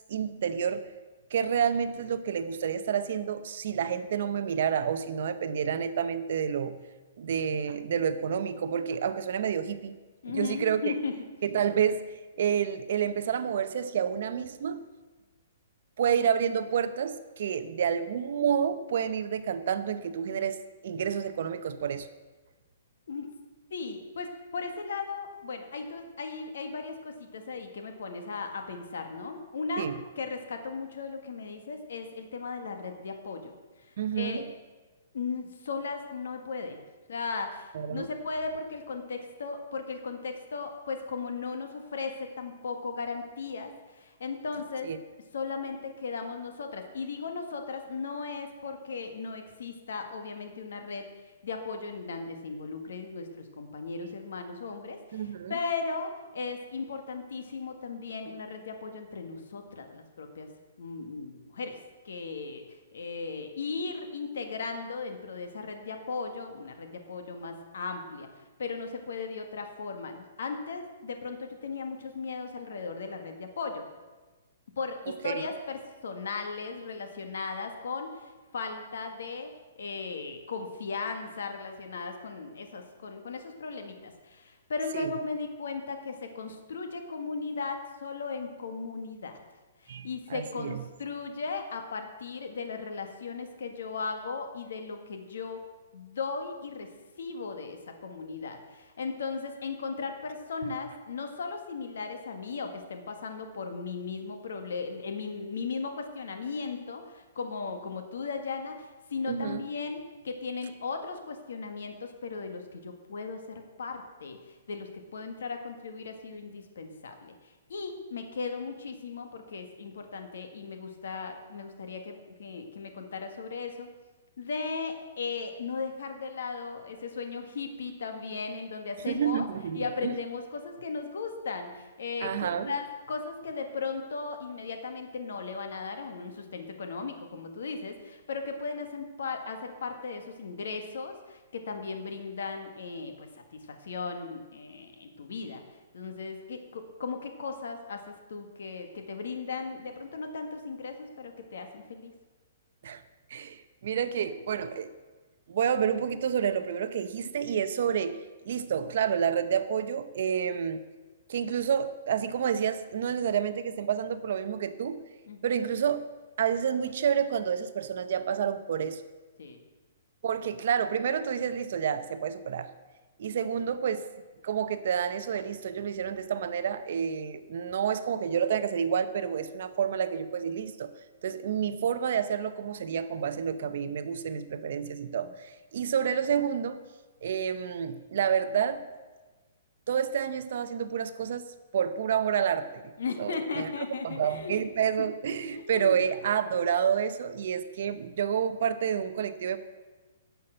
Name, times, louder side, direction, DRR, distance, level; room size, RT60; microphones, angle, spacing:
voice 1, 0.1-0.9 1.3-6.8 7.2-10.0 10.3-11.0 11.4-12.0 12.4-14.8 16.0-22.1 29.8-30.0 34.0-34.5 37.7-38.1 44.8-45.0 55.1-55.5 75.1-75.4 84.9-85.1 89.9-90.8 109.3-109.6 129.1-130.2 132.2-132.7 152.8-153.0 153.3-154.9 155.5-160.8 161.3-165.0 165.4-166.1 166.4-169.0 170.2-172.7 173.2-174.1 174.4-180.9 181.2-186.8 187.2-188.9 189.9-191.5 191.7-192.9 193.2-193.7 194.0-199.6, right 8 dB, 50° right, 11 dB, 0.7 m, -29 dB
voice 2, 10.2-11.3 23.1-23.3 23.7-29.9 30.2-33.5 34.1-34.4 35.1-36.8 37.1-44.9 45.3-51.0 51.4-60.5 60.8-61.8 62.0-62.6 62.9-68.3 68.6-73.8 74.8-79.5 79.8-89.4 89.8-96.9 97.2-117.3 117.7-123.9 124.4-129.5 129.7-145.6 145.9-152.1 165.3-165.6 169.4-169.6 193.0-194.6 195.0-195.1 195.4-196.0, left 4 dB, 70° left, 5 dB, 1.6 m, -37 dB
11.0 x 5.8 x 7.7 m, 1.3 s
hypercardioid pair, 175°, 0 cm